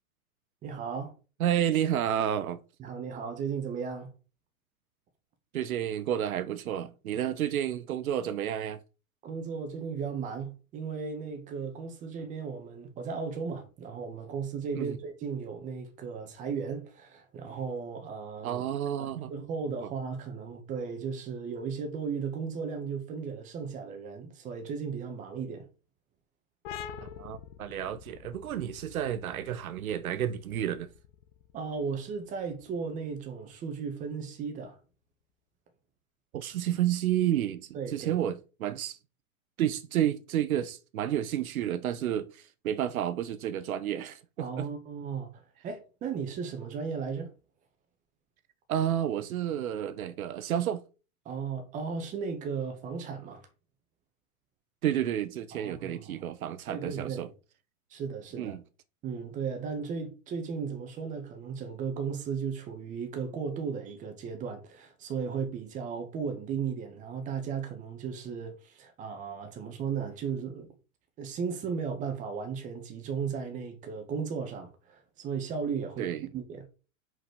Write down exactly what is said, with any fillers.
你好，嗨，你好，你好，你好，最近怎么样？最近过得还不错。你呢？最近工作怎么样呀？工作最近比较忙，因为那个公司这边我们我在澳洲嘛，然后我们公司这边嗯，最近有那个裁员，然后呃之哦，后的哦，话可能对，就是有一些多余的工作量就分给了剩下的人，所以最近比较忙一点。好，啊，了解。呃不过你是在哪一个行业、哪一个领域的呢？啊、我是在做那种数据分析的，我数据分析，之之前对对。我蛮喜对这这个蛮有兴趣的，但是没办法，我不是这个专业。哦，哎，那你是什么专业来着？啊、我是那个销售。哦哦，是那个房产吗？对对对，之前有跟你提过哦，房产的对对对，销售。是的，是的，嗯。嗯，对啊，但最最近怎么说呢？可能整个公司就处于一个过渡的一个阶段，所以会比较不稳定一点。然后大家可能就是啊、怎么说呢？就是心思没有办法完全集中在那个工作上，所以效率也会低对。一点。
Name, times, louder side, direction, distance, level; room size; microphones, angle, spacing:
voice 1, 0.6-1.1 2.8-4.1 9.2-18.6 19.0-25.7 31.5-34.8 37.7-38.2 44.4-47.3 51.2-53.4 55.5-56.2 56.7-57.3 57.9-58.6 59.0-70.7 71.2-76.7, right 6 dB, 15° right, 1.5 m, -36 dB
voice 2, 1.4-2.6 5.5-8.8 14.7-15.0 18.4-19.3 19.8-19.9 27.0-30.9 36.3-39.0 39.6-44.2 44.6-44.7 48.7-50.8 54.8-57.3 58.4-58.6 76.0-76.2, right 10 dB, 75° right, 0.9 m, -30 dB
sound 1, 26.6-33.9, left 8 dB, 45° left, 1.1 m, -47 dB
5.7 x 5.5 x 6.4 m
hypercardioid pair, 160°, 43 cm